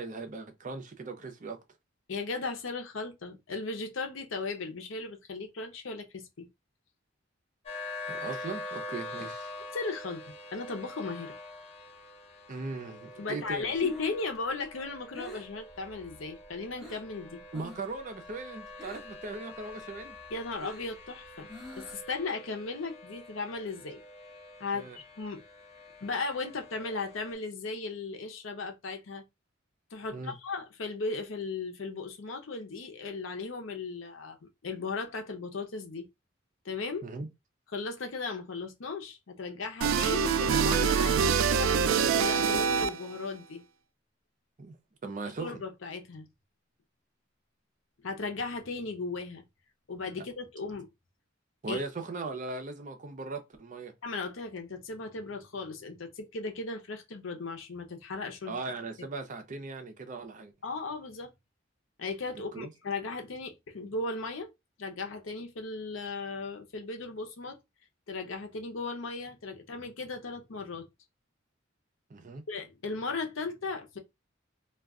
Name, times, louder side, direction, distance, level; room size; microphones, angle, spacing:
voice 1, 0.0-1.6 8.1-9.5 12.5-13.7 17.5-20.2 24.7-25.0 30.1-30.3 37.0-37.3 44.6-44.8 45.0-45.6 51.6-53.9 58.5-60.5 62.3-62.7 72.1-72.4, right 3 dB, 40° right, 0.6 m, -39 dB
voice 2, 2.1-6.5 9.7-10.2 10.5-11.4 13.2-17.4 20.3-21.5 21.8-24.0 24.6-25.4 26.0-29.2 29.9-34.4 34.6-36.1 36.6-37.0 37.7-43.6 45.4-46.3 48.0-49.4 49.9-50.9 51.7-51.8 54.0-58.5 60.6-61.3 62.0-64.5 64.8-67.6 68.1-70.9 72.5-74.0, left 3 dB, 80° left, 0.7 m, -36 dB
sound 1, 7.7-27.3, left 2 dB, 30° left, 1.0 m, -45 dB
Breathing, 13.6-17.1 17.5-18.0 18.2-19.3 19.6-22.2, left 1 dB, ahead, 1.1 m, -46 dB
sound 2, 39.8-43.2, right 6 dB, 85° right, 0.3 m, -25 dB
2.3 x 2.3 x 3.5 m
head